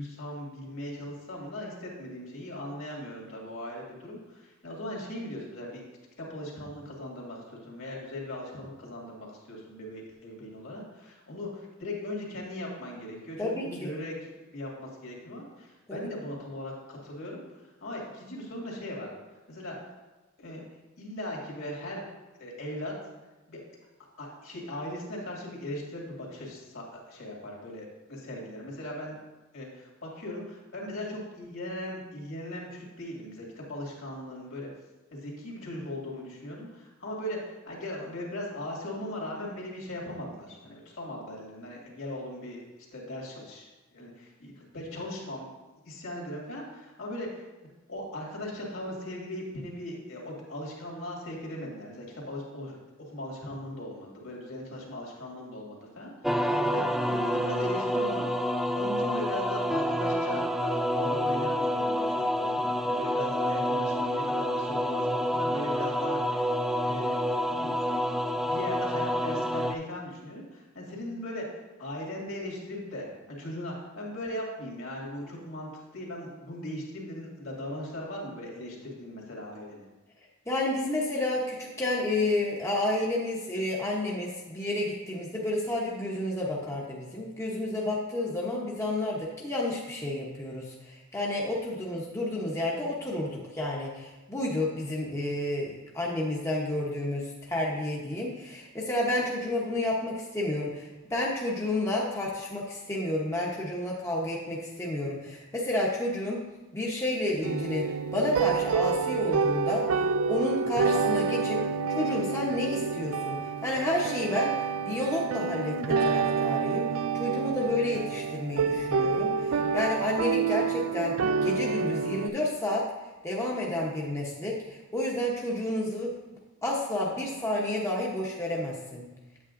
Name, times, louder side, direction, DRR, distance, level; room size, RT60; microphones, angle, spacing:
voice 1, 0.0-5.8 6.2-19.1 19.5-19.8 20.4-20.6 21.0-22.0 22.4-22.9 23.5-23.6 24.2-29.2 29.5-34.7 35.1-43.7 43.9-45.5 45.8-47.4 47.9-58.2 58.7-66.5 66.8-67.7 68.3-71.4 71.8-79.9, left 1 dB, 65° left, -2 dB, 2.1 m, -39 dB
voice 2, 13.4-13.9 15.9-16.1 80.5-106.4 106.7-111.6 111.9-116.9 117.1-122.9 123.2-126.1 126.6-129.1, left 1 dB, 15° left, -3 dB, 0.8 m, -30 dB
sound 1, 56.2-69.7, equal, ahead, 0.3 m, -28 dB
sound 2, 107.4-122.3, right 5 dB, 80° right, 0.4 m, -28 dB
8.4 x 7.9 x 2.5 m, 1.1 s
head